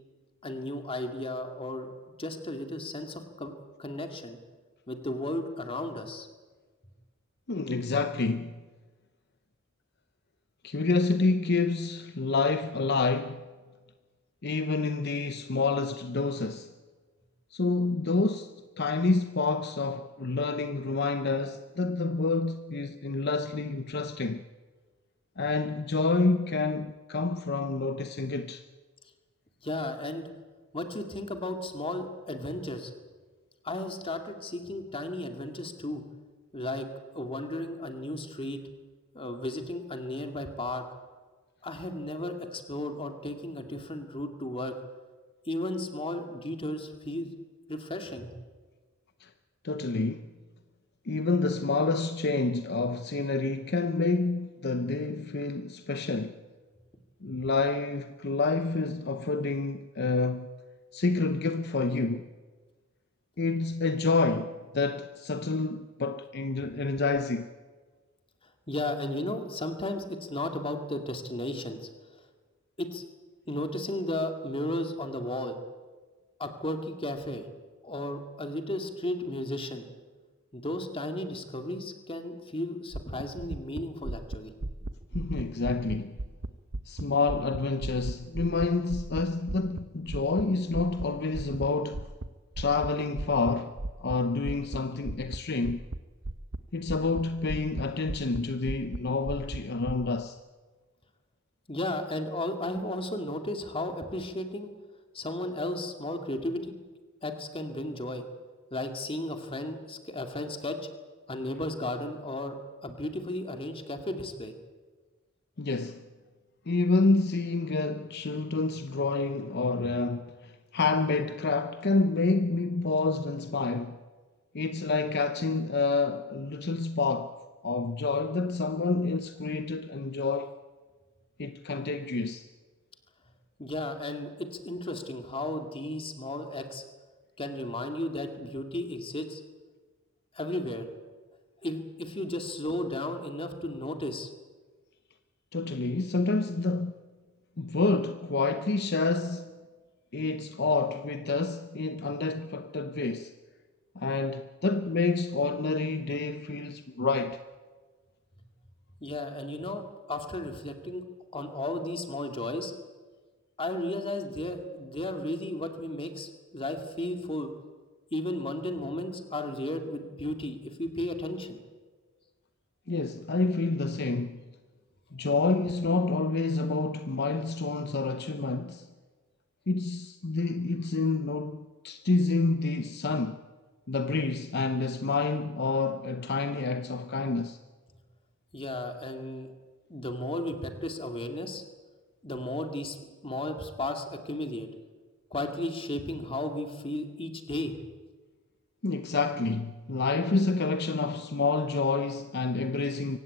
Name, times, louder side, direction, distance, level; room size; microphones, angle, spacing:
voice 1, 0.4-4.4 4.9-6.3 29.6-30.3 30.7-32.9 33.6-36.0 36.5-36.9 37.1-38.6 39.1-40.8 41.6-44.7 45.5-47.3 47.7-48.4 68.7-71.9 72.8-73.0 73.5-75.6 76.4-77.5 77.8-79.9 80.5-84.5 101.7-104.7 105.1-106.7 107.2-108.2 108.7-110.8 111.3-114.5 133.6-136.8 137.4-139.4 140.3-140.9 141.6-144.3 159.0-161.0 161.3-162.7 163.6-167.5 168.1-171.6 188.5-189.5 189.9-191.6 192.2-194.7 195.3-197.8, left 1 dB, 25° left, 2.4 m, -34 dB
voice 2, 7.5-8.6 10.6-13.5 14.4-16.7 17.5-24.4 25.4-28.6 49.2-49.3 49.6-50.3 51.0-56.4 57.2-60.5 60.9-62.3 63.4-67.5 85.1-86.2 86.8-92.1 92.6-95.8 96.7-100.4 115.6-116.1 116.7-124.0 124.5-127.3 127.6-130.6 131.4-132.4 145.5-147.0 147.6-149.5 150.1-153.3 154.0-157.4 172.9-174.5 175.1-178.9 179.7-183.4 183.9-187.6 198.8-203.2, left 3 dB, 55° left, 0.8 m, -28 dB
Irregular fast heartbeat, 82.9-87.0 87.3-90.4 90.7-91.1 91.3-91.7 91.9-92.3 92.5-92.9 93.2-93.5 93.8-94.1 94.5-94.8 95.1-95.4 95.6-96.0 96.2-96.6 96.9-97.8 98.1-98.4 98.7-99.0 99.3-99.9, right 2 dB, 75° right, 1.0 m, -35 dB
24.0 x 16.5 x 8.8 m
head